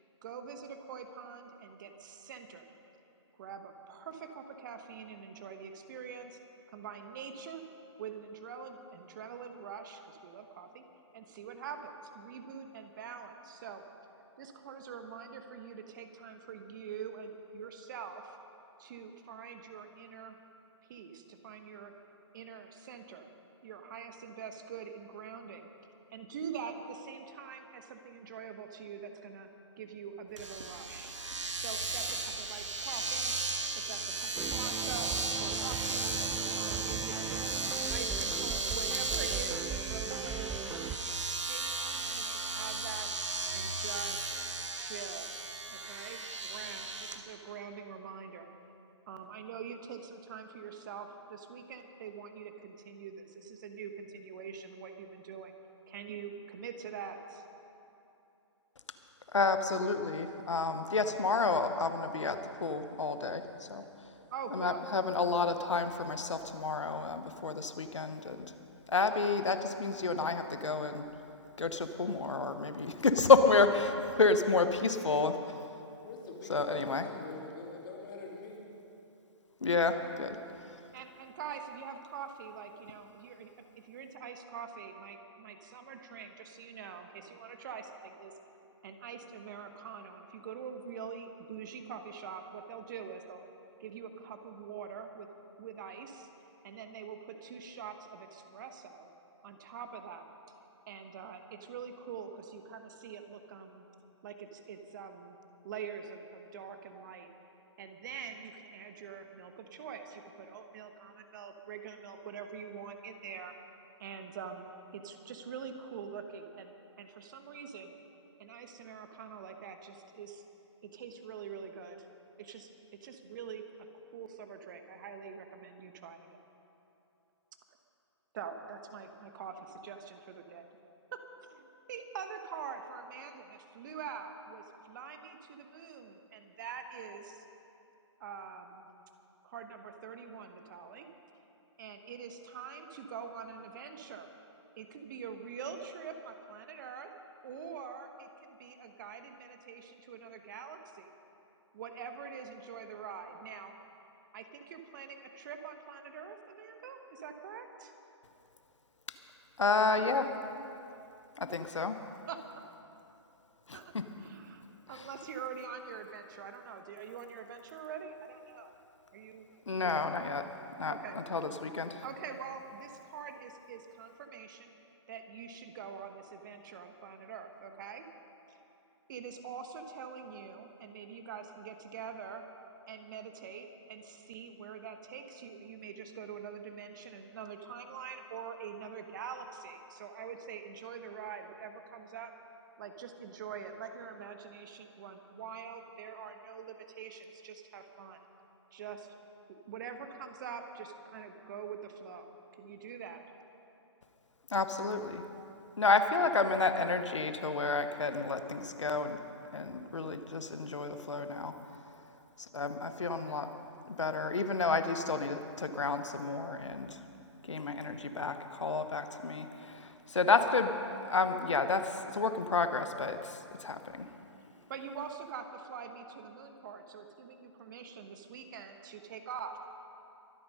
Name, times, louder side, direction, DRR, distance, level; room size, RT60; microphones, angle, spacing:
voice 1, 0.2-2.7 3.4-6.4 6.7-7.6 8.0-10.8 11.1-13.8 14.4-18.4 18.8-20.4 20.9-21.9 22.3-23.3 23.6-25.7 26.1-29.5 29.8-31.1 31.5-33.3 33.7-36.1 36.5-43.1 43.5-44.3 44.7-45.3 45.7-48.5 49.1-55.5 55.9-57.4 64.3-64.9 80.9-88.3 88.8-93.4 93.8-95.3 95.6-96.3 96.6-99.1 99.4-100.3 100.9-103.8 104.2-105.4 105.6-107.3 107.8-113.5 114.0-114.7 114.9-117.9 118.4-120.4 120.8-122.1 122.4-123.6 124.1-126.4 128.3-130.6 131.1-137.4 138.2-138.9 139.4-141.1 141.8-144.3 144.8-147.1 147.4-151.1 151.7-153.7 154.3-157.9 162.3-162.4 163.7-164.6 164.9-168.7 169.1-169.5 169.8-170.0 170.9-171.2 172.0-174.7 175.1-178.1 179.1-182.4 182.9-192.3 192.8-198.2 198.7-199.2 199.7-203.2 206.8-206.9 224.7-229.6, right 7 dB, 40° right, 7 dB, 1.2 m, -45 dB
Domestic sounds home sounds, 30.4-47.2, right 3 dB, 80° right, 1.4 m, -36 dB
sound 1, 34.4-41.0, right 8 dB, 10° right, 0.4 m, -38 dB
voice 2, 59.3-63.8 64.5-68.5 68.9-71.0 71.6-75.4 76.5-77.0 79.6-80.4 159.6-160.3 161.4-162.0 163.7-163.8 169.7-170.5 170.8-170.9 171.3-172.0 204.5-205.2 205.8-209.2 209.5-211.5 212.4-213.5 213.9-217.0 217.5-220.7 221.1-224.1, left 4 dB, 80° left, 9 dB, 1.1 m, -30 dB
voice 3, 76.0-78.6, left 3 dB, 45° left, -1 dB, 2.9 m, -44 dB
23.5 x 8.9 x 5.4 m, 2.8 s
figure-of-eight pair, 135°, 15 cm